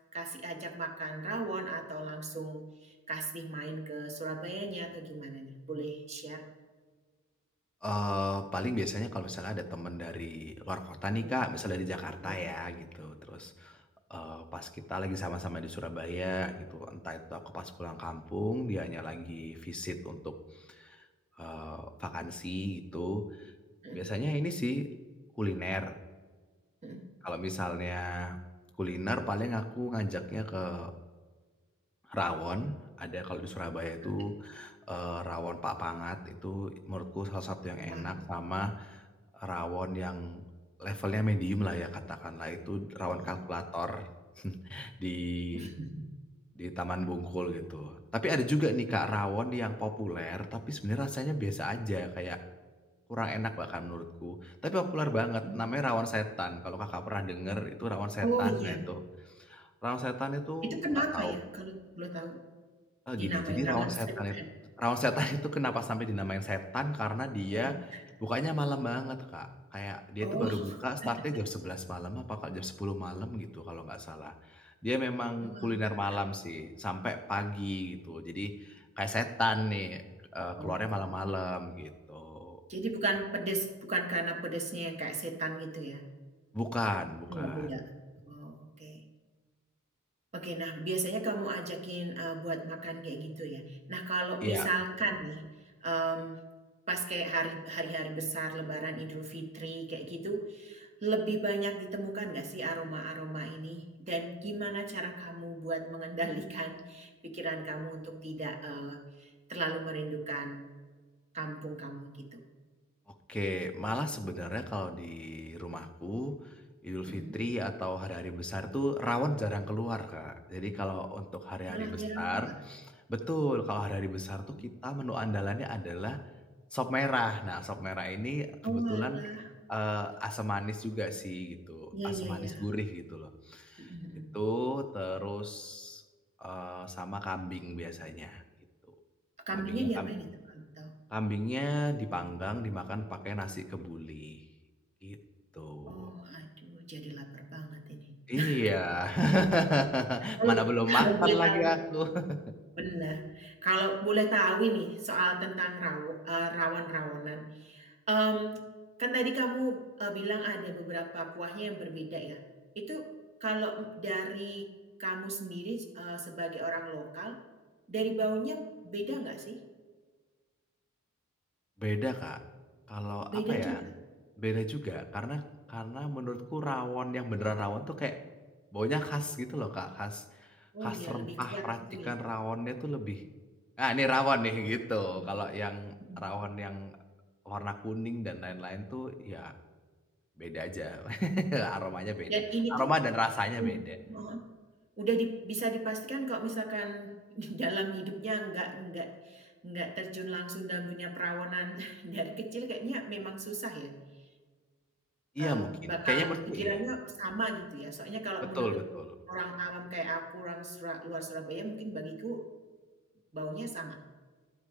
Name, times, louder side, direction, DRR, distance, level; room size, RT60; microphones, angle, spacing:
voice 1, 0.1-2.6 3.1-6.4 11.2-11.3 12.2-12.3 23.8-24.1 26.8-27.1 34.0-34.1 37.8-38.2 43.1-43.4 45.5-46.0 55.4-55.6 58.2-58.9 60.6-62.4 63.2-64.5 70.2-70.8 71.0-71.1 75.4-75.7 80.6-80.8 82.7-86.0 87.3-87.8 88.3-89.0 90.3-95.4 95.8-96.4 96.9-110.6 111.3-112.4 117.1-117.4 121.7-122.5 124.5-124.6 128.6-129.4 131.9-132.6 133.9-134.3 139.5-140.3 140.5-140.9 145.9-148.6 150.4-150.6 150.9-151.7 152.8-158.6 159.0-162.4 162.8-163.0 163.4-164.7 165.0-167.4 167.9-169.6 173.3-173.9 180.7-181.6 181.9-182.1 185.2-185.3 186.1-186.3 192.3-192.9 193.6-193.8 194.1-194.4 195.0-203.9 205.4-206.3 206.6-208.8 209.3-212.4 213.3-214.0, right 2 dB, 30° right, 4 dB, 0.9 m, -34 dB
voice 2, 7.8-13.8 14.1-21.0 21.4-23.5 23.9-24.9 25.4-26.0 27.2-28.4 28.8-30.9 32.1-32.7 33.0-39.0 39.3-40.4 40.8-44.1 44.4-45.7 46.6-52.4 53.1-61.4 63.1-64.3 64.8-67.9 68.2-80.0 80.3-82.6 86.5-87.7 94.4-94.7 113.3-124.4 124.8-126.2 126.7-129.2 129.7-133.9 134.3-136.0 136.4-138.4 139.5-140.1 141.1-144.4 145.0-145.2 145.5-146.1 148.3-152.3 171.8-172.4 172.9-173.8 174.4-175.4 175.7-178.2 178.7-181.8 182.0-183.2 183.8-186.9 187.5-189.5 190.4-192.3 192.7-194.0 205.4-206.8 208.5-209.1, left 1 dB, 5° left, 3 dB, 0.4 m, -34 dB
12.5 x 4.8 x 3.4 m, 1.4 s
head